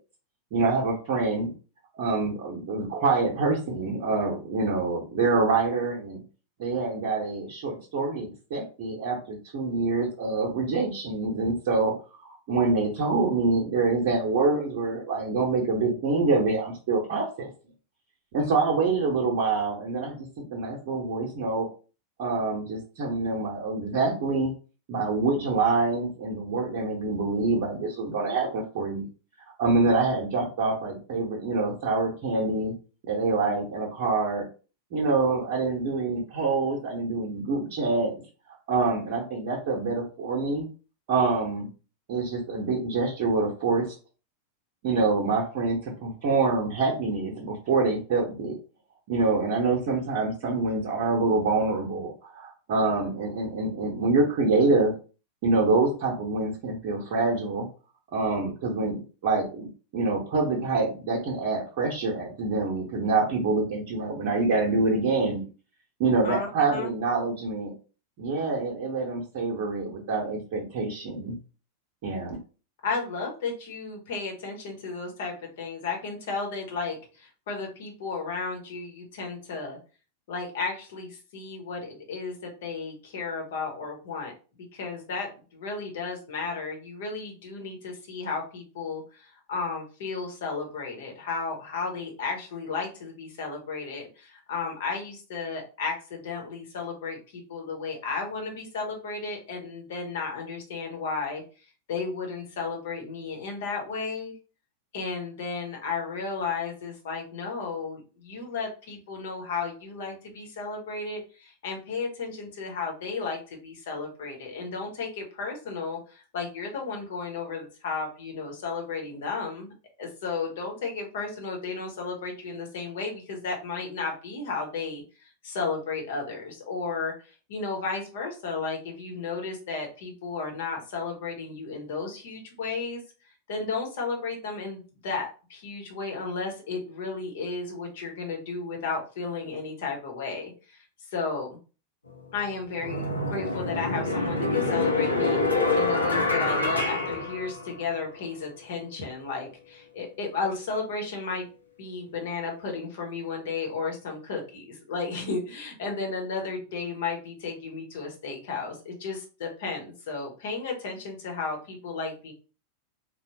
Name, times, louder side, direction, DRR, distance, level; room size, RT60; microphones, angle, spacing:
voice 1, 0.5-1.5 1.9-6.2 6.6-11.9 12.2-17.5 18.3-21.7 22.2-24.5 24.9-29.1 29.6-32.7 33.0-34.5 34.9-38.1 38.7-40.7 41.1-41.7 42.1-43.9 44.8-48.6 49.1-54.9 55.4-57.6 58.1-65.4 66.0-67.7 68.2-71.4 72.0-72.4, right 3 dB, 50° right, -2 dB, 0.9 m, -26 dB
voice 2, 66.2-66.9 72.8-79.8 80.3-84.3 84.6-101.4 101.9-104.3 104.9-119.7 120.0-133.0 133.5-140.8 141.1-141.6 142.3-151.5 151.8-162.3, left 4 dB, 55° left, 1 dB, 1.0 m, -33 dB
sound 1, 142.1-142.2 142.8-148.0, left 2 dB, 80° left, 0.8 m, -26 dB
3.4 x 2.3 x 2.9 m, 0.36 s
figure-of-eight pair, 90°, 0 cm